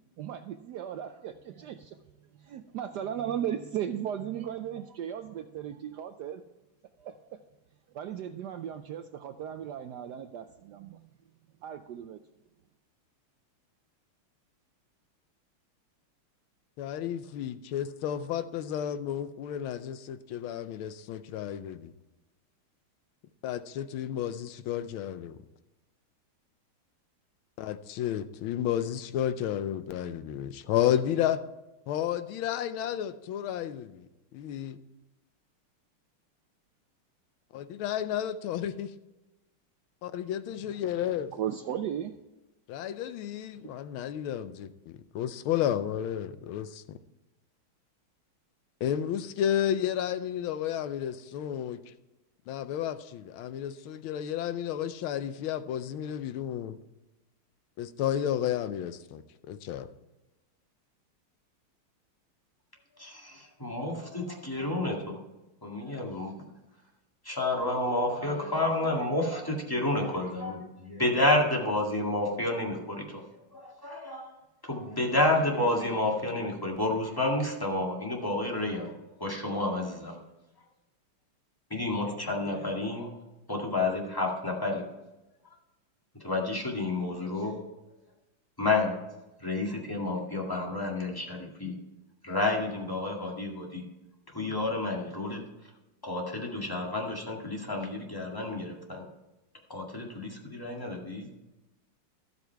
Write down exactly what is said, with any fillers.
اومدی زیارت یا که چشم مثلا الان داری سیف بازی میکنی داری تو کیاس بترکی خاطر. ولی جدی من بیام کیاس به خاطر همین رای ندادن دست میدم با هر کدومتون. شریفی کثافت بزنم به اون خون نجست که به امیر اسنوک رای بدی. بچه تو این بازی چیکار کرده بود؟ بچه تو این بازی چیکار کرده بود رای دادی بهش؟ هادی رای هادی رای نداد تو رای دادی. دیدی؟ هادی رای نداد تاریخ تارگتشو گرفت. کسخلی؟ رای دادی؟ من ندیدم جدی. کسخلم آره درست می. امروز که یه رای میدید آقای امیر اسنوک، نه ببخشید امیر اسنوک یه رای میدید آقای شریفی از بازی میره بیرون به ساید آقای امیر اسنوک. بچه مفتت گرونه تو میگم شهر و مافیا کار نه مفتت گرونه کردم. به درد بازی مافیا نمیخوری تو تو به درد بازی مافیا نمیخوری. با روزبن نیستم ها اینو با آقای ریا با شما هم عزیزم. میدونی ما تو چند نفریم؟ ما تو وضعیت هفت نفریم. متوجه شدی این موضوع رو؟ من رئیس تیم مافیا به همراه امیرعلی شریفی رأی دادیم به آقای هادی عبادی. تو یار منی، رول قاتل دو شهروند داشتن تو لیست همدیگه رو گردن میگرفتن. تو قاتل تو لیست بودی رأی ندادی؟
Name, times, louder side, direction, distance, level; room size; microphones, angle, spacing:
voice 1, 0.2-2.0 2.4-6.4 7.0-7.4 7.9-11.1 11.6-12.2 41.3-42.1 43.7-44.1, right 9 dB, 85° right, 0.9 m, -36 dB
voice 2, 16.8-21.9 23.4-25.4 27.6-31.4 31.9-34.1 34.3-34.8 37.5-38.9 40.0-41.3 42.7-47.0 48.8-51.8 52.5-56.8 57.8-59.9, left 10 dB, 75° left, 1.4 m, -32 dB
voice 3, 63.0-65.2 65.6-66.3 67.3-73.0 73.5-74.3 74.7-78.9 79.2-80.2 81.7-83.1 83.5-84.8 86.2-87.6 88.6-89.0 89.4-91.7 92.2-93.8 94.3-95.4 96.0-99.0 99.7-101.3, left 2 dB, 10° left, 1.8 m, -30 dB
12.5 x 8.1 x 4.6 m
omnidirectional pair, 2.4 m